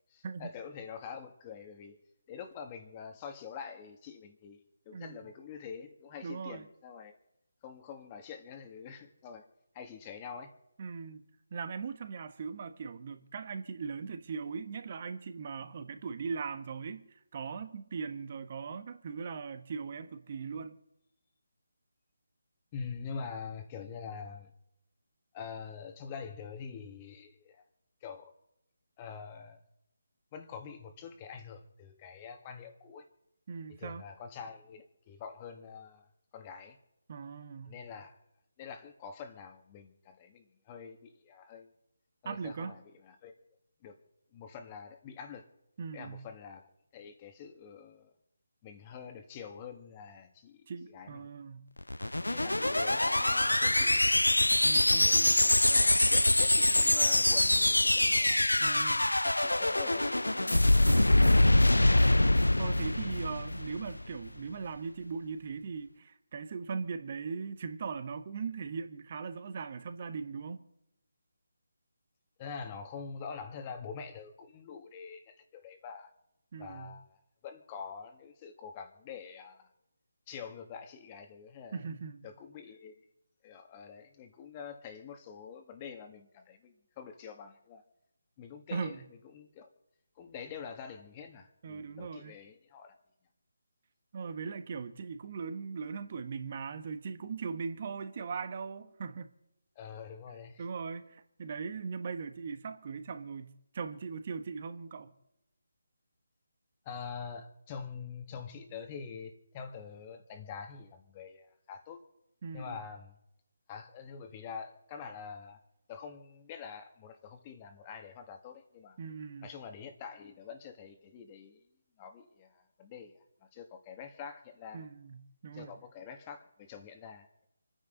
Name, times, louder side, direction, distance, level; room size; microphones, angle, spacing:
voice 1, 0.1-2.0 2.3-7.1 7.6-9.5 9.7-10.5 22.7-24.5 25.3-27.6 28.0-28.3 29.0-29.6 30.3-33.1 33.8-36.8 37.7-38.2 38.6-41.7 42.2-43.3 43.8-44.0 44.3-45.5 45.9-48.1 48.6-51.3 52.3-54.1 54.9-58.5 59.2-60.6 72.4-76.1 76.6-79.7 80.3-81.9 82.2-83.0 83.4-87.8 88.4-89.7 90.2-92.9 99.8-100.7 106.8-112.0 112.5-113.2 113.7-115.6 115.9-119.0 119.4-121.6 122.0-123.2 123.5-124.9 125.5-127.5, left 6 dB, 25° left, 2.2 m, -46 dB
voice 2, 4.9-5.3 6.2-6.6 10.8-11.2 11.5-17.0 17.3-20.8 33.5-34.0 37.1-37.7 42.2-42.8 45.8-46.2 50.7-51.7 54.6-55.3 58.6-59.0 60.8-61.2 62.6-70.7 76.5-77.0 81.7-82.3 88.7-89.0 91.6-92.3 94.1-99.3 100.6-105.1 112.4-112.8 119.0-119.5 124.7-125.7, right 5 dB, 40° right, 1.7 m, -39 dB
sound 1, 51.8-64.1, left 1 dB, 90° left, 0.4 m, -25 dB
28.5 x 10.0 x 4.0 m
figure-of-eight pair, 155°, 0 cm